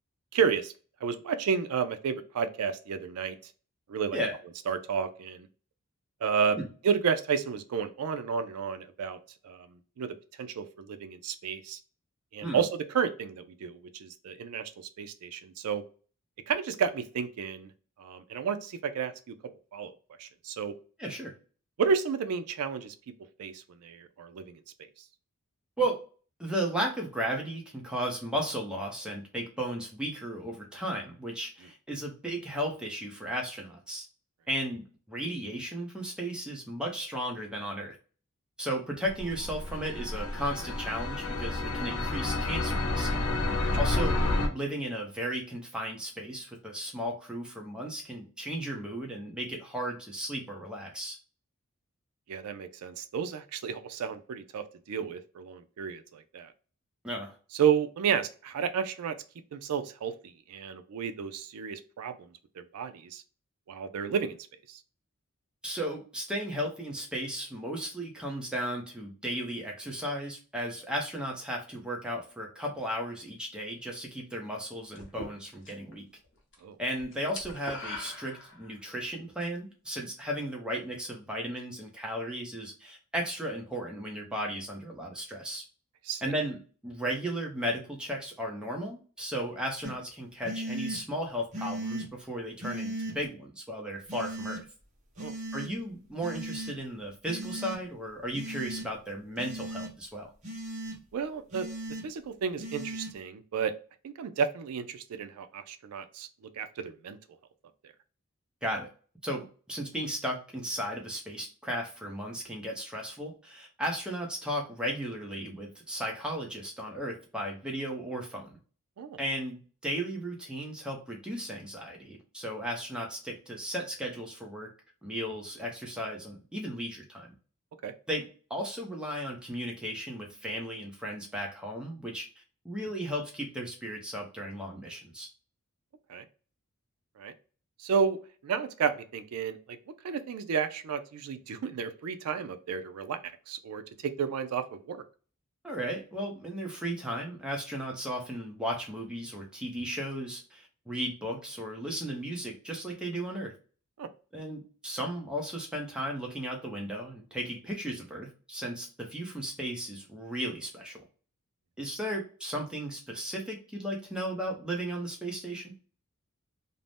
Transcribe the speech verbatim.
Curious. I was watching uh, my favorite podcast the other night. I really like Yeah. following Star Talk, and uh, Hmm. Neil deGrasse Tyson was going on and on and on about um, you know the potential for living in space, and Hmm. also the current thing that we do, which is the International Space Station. So it kind of just got me thinking, um, and I wanted to see if I could ask you a couple follow up questions. So, Yeah, sure. what are some of the main challenges people face when they are living in space? Well, the lack of gravity can cause muscle loss and make bones weaker over time, which Mm, is a big health issue for astronauts. right. And radiation from space is much stronger than on Earth. So protecting yourself from it is a constant challenge because it can increase cancer risk. Also, living in a very confined space with a small crew for months can change your mood and make it hard to sleep or relax. Yeah, that makes sense. Those actually all sound pretty tough to deal with for long periods like that. No. So let me ask, how do astronauts keep themselves healthy and avoid those serious problems with their bodies while they're living in space? So, staying healthy in space mostly comes down to daily exercise, as astronauts have to work out for a couple hours each day just to keep their muscles and bones from getting weak. Oh, And they also have a strict nutrition plan, since having the right mix of vitamins and calories is extra important when your body is under a lot of stress. I And see. then regular medical checks are normal, so astronauts can catch any small health problems before they turn into big ones while they're far from Earth. Oh, Are you more interested in the physical side, or are you curious about their mental health as well? well, the, the physical thing is interesting, but I think I'm definitely interested in how astronauts look after their mental health up there. Got it. So, since being stuck inside of a spacecraft for months can get stressful, astronauts talk regularly with psychologists on Earth by video or phone. Oh, And daily routines help reduce anxiety, so astronauts stick to set schedules for work, meals, exercise, and even leisure time. okay. They also rely on communication with family and friends back home, which really helps keep their spirits up during long missions. Okay. Right. So now it's got me thinking, like, what kind of things do astronauts usually do in their free time up there to relax or to take their minds off of work? All right, well, in their free time, astronauts often watch movies or T V shows, read books, or listen to music just like they do on Earth. Oh, And some also spend time looking out the window and taking pictures of Earth, since the view from space is really special. Is there something specific you'd like to know about living on the space station?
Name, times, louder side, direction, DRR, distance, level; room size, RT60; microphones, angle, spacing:
voice 1, 0.3-0.7 1.0-3.4 3.9-4.2 4.7-5.5 6.2-6.6 6.8-11.8 12.3-15.8 16.5-17.7 18.0-19.3 19.7-19.9 20.2-20.7 21.8-22.9 23.4-24.6 43.5-43.8 52.3-56.5 57.6-59.2 59.5-62.3 62.7-63.2 63.7-64.4 64.7-64.8 76.6-76.8 86.1-86.3 95.2-95.3 101.1-101.7 102.0-103.7 104.0-106.3 106.6-107.2 119.0-119.2 127.8-127.9 136.1-136.2 137.2-137.3 137.8-139.8 140.0-145.0 154.0-154.1, right 6 dB, 90° right, 10 dB, 0.4 m, -31 dB
voice 2, 21.0-21.3 25.8-26.0 26.4-34.1 34.5-38.0 38.6-43.1 43.8-44.2 44.5-51.2 57.0-57.4 65.6-76.1 76.8-85.6 86.2-94.6 95.5-100.3 108.6-108.9 109.2-118.5 119.2-124.7 125.0-127.3 128.1-135.3 145.6-153.5 154.3-161.0 161.8-165.7, equal, 5° right, 0 dB, 0.6 m, -35 dB
sound 1, 39.0-44.5, left 2 dB, 85° left, 0.7 m, -30 dB
sound 2, 75.0-75.9 76.2-76.6 76.8-78.9, left 2 dB, 55° left, 0.8 m, -42 dB
sound 3, 89.8-89.9 90.4-91.0 91.5-92.1 92.6-93.1 94.1-94.6 95.2-95.7 96.2-96.7 97.3-97.8 98.3-98.9 99.4-99.9 100.4-101.0 101.5-102.0 102.6-103.1, right 1 dB, 35° right, 0.9 m, -37 dB
2.6 x 2.1 x 3.3 m, 0.38 s
head